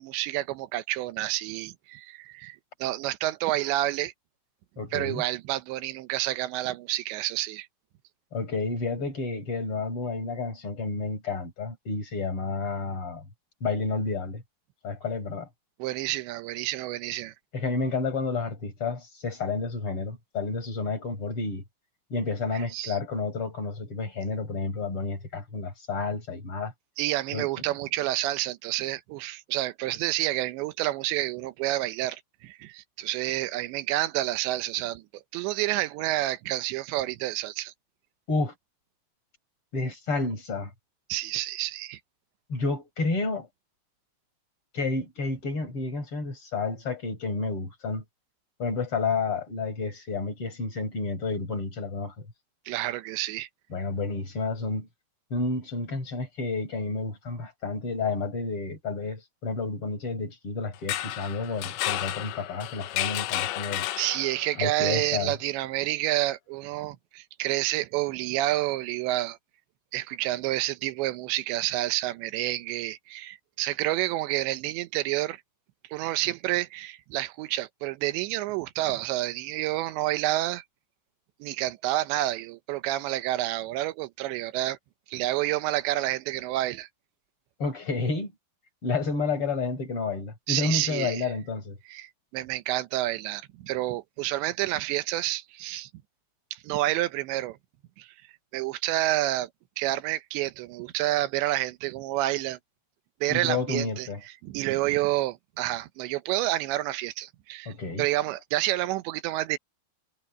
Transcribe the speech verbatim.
música como cachona, así. No, no es tanto bailable, okay. Pero igual Bad Bunny nunca saca mala música, eso sí. Ok, fíjate que, que del nuevo álbum hay una canción que a mí me encanta y se llama Baile Inolvidable. ¿Sabes cuál es, verdad? Buenísima, buenísima, buenísima. Es que a mí me encanta cuando los artistas se salen de su género, salen de su zona de confort y, y empiezan a mezclar con otro, con otro tipo de género, por ejemplo, Bad Bunny en este caso con la salsa y más. Y a mí me gusta mucho la salsa, entonces, uff, o sea, por eso te decía que a mí me gusta la música que uno pueda bailar. Entonces, a mí me encanta la salsa, o sea, ¿tú no tienes alguna canción favorita de salsa? Uf, de salsa. Sí, sí, sí. Yo creo que hay, que hay, que hay, que hay canciones de salsa que, que a mí me gustan. Por ejemplo, está la, la de que se llama y que es Sin Sentimiento de Grupo Nietzsche, ¿la conoces? Claro que sí. Bueno, buenísimas, son, son, son canciones que, que a mí me gustan bastante, además de, de tal vez, por ejemplo, Grupo Nietzsche desde chiquito las estoy escuchando por, por, por mis papás, que las ponen en el canal. Sí, es que acá en Latinoamérica uno crece obligado, obligado, escuchando ese tipo de música, salsa, merengue. O sea, creo que como que en el niño interior uno siempre la escucha, pero de niño no me gustaba, o sea, de niño yo no bailaba ni cantaba nada, yo colocaba mala cara, ahora lo contrario, ahora le hago yo mala cara a la gente que no baila. Ok, le hacen mala cara a la gente que no baila. ¿Y sí, mucho sí, de bailar entonces? Me, me encanta bailar, pero usualmente en las fiestas no bailo de primero, me gusta quedarme quieto, me gusta ver a la gente cómo baila, ver el ambiente y luego yo, ajá, no, yo puedo animar una fiesta. Okay. Pero digamos, ya si hablamos un poquito más de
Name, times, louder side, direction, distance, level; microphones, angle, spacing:
voice 1, 0.0-4.1 4.9-7.7 15.8-17.3 22.5-23.0 27.0-35.0 35.3-37.7 41.1-42.0 52.7-53.5 64.0-69.4 69.9-75.4 75.9-80.6 81.4-84.8 85.1-86.9 90.5-91.3 91.9-95.9 96.5-97.6 98.0-98.1 98.5-99.5 99.8-102.6 103.2-104.1 104.4-109.6, right 16 dB, 80° right, 3.1 m, -29 dB
voice 2, 4.8-5.2 8.3-13.3 13.6-14.4 14.8-15.5 17.5-21.6 22.1-26.7 27.3-27.5 38.3-38.5 39.7-40.7 42.5-43.5 44.7-48.0 48.6-52.3 53.7-54.9 55.3-63.9 64.6-65.4 87.6-88.3 88.8-91.8 103.3-104.2 107.7-108.1, left 3 dB, 30° left, 5.4 m, -30 dB
sound 1, 60.7-64.6, left 14 dB, 80° left, 3.3 m, -32 dB
omnidirectional pair, 5.2 m